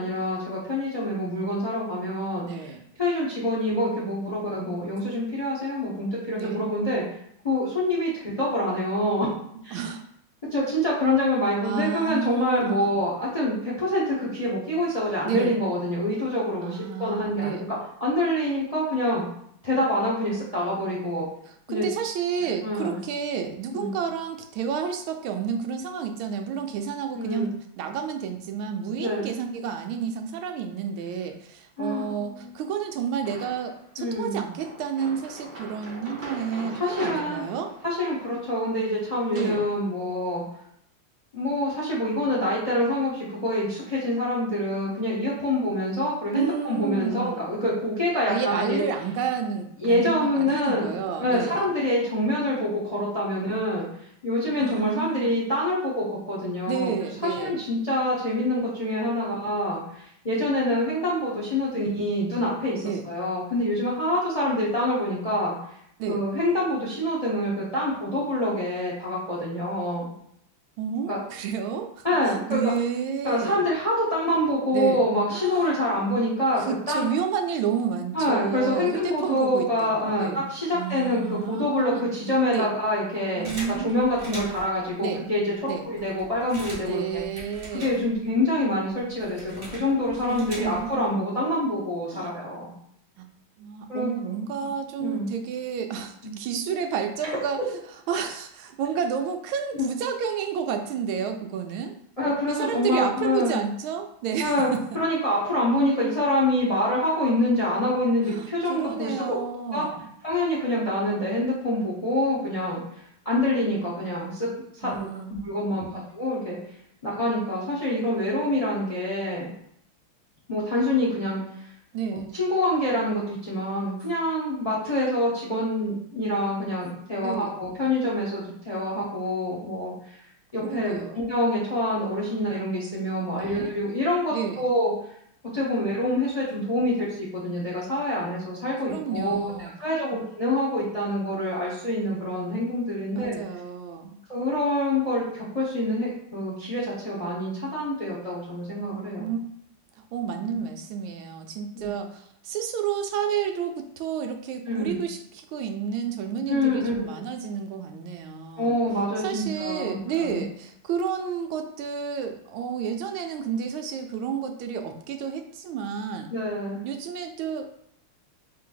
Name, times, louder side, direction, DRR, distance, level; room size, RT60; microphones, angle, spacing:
voice 1, 0.0-2.7 3.0-7.0 7.4-9.3 9.6-9.8 10.5-19.2 19.6-21.2 21.7-21.9 22.6-23.0 23.7-23.9 27.1-27.5 29.0-29.2 31.8-32.5 34.0-34.4 36.8-37.4 37.8-40.4 41.3-48.8 49.8-53.8 54.2-56.9 57.4-65.5 66.1-70.0 71.1-71.2 72.0-72.7 73.2-77.1 78.1-87.2 87.7-92.7 93.9-94.1 95.0-95.3 96.2-96.3 97.2-97.3 99.8-99.9 102.2-103.6 104.4-109.4 109.7-109.8 110.2-112.8 113.2-116.6 117.0-119.5 120.5-121.7 122.1-129.9 130.5-134.9 135.5-143.4 144.3-149.2 151.7-151.9 154.7-155.0 156.5-157.1 158.6-160.4 166.3-166.8, left 1 dB, 75° left, -6 dB, 0.3 m, -26 dB
voice 2, 2.4-2.8 6.4-6.6 9.7-10.0 11.6-13.0 15.2-15.6 16.6-17.6 21.7-37.7 39.3-39.7 46.3-47.5 48.3-51.7 54.6-55.3 56.7-57.6 62.8-63.1 66.0-66.3 70.8-73.6 74.7-75.0 75.3-75.8 76.6-80.5 80.7-82.1 82.5-82.7 83.4-83.9 84.3-84.4 85.0-85.3 85.7-85.9 86.8-87.9 90.3-91.2 92.1-92.3 93.2-93.3 93.6-97.6 98.1-101.9 102.5-104.8 108.2-110.1 114.8-115.3 115.7-116.0 121.9-122.3 127.2-127.5 130.6-131.2 133.3-133.7 134.3-134.7 138.8-139.7 140.1-140.2 143.1-144.2 149.2-149.4 150.0-158.8 159.2-166.3 166.8-167.7, right 7 dB, 75° right, 5 dB, 1.3 m, -30 dB
hat extra break, 33.2-33.9 34.6-39.7, right 1 dB, 60° right, 0.5 m, -41 dB
sound 1, 83.4-84.8 85.4-85.5 85.7-88.4 88.7-91.0, right 1 dB, 35° right, 0.9 m, -41 dB
3.4 x 3.3 x 3.8 m, 0.71 s
omnidirectional pair, 2.4 m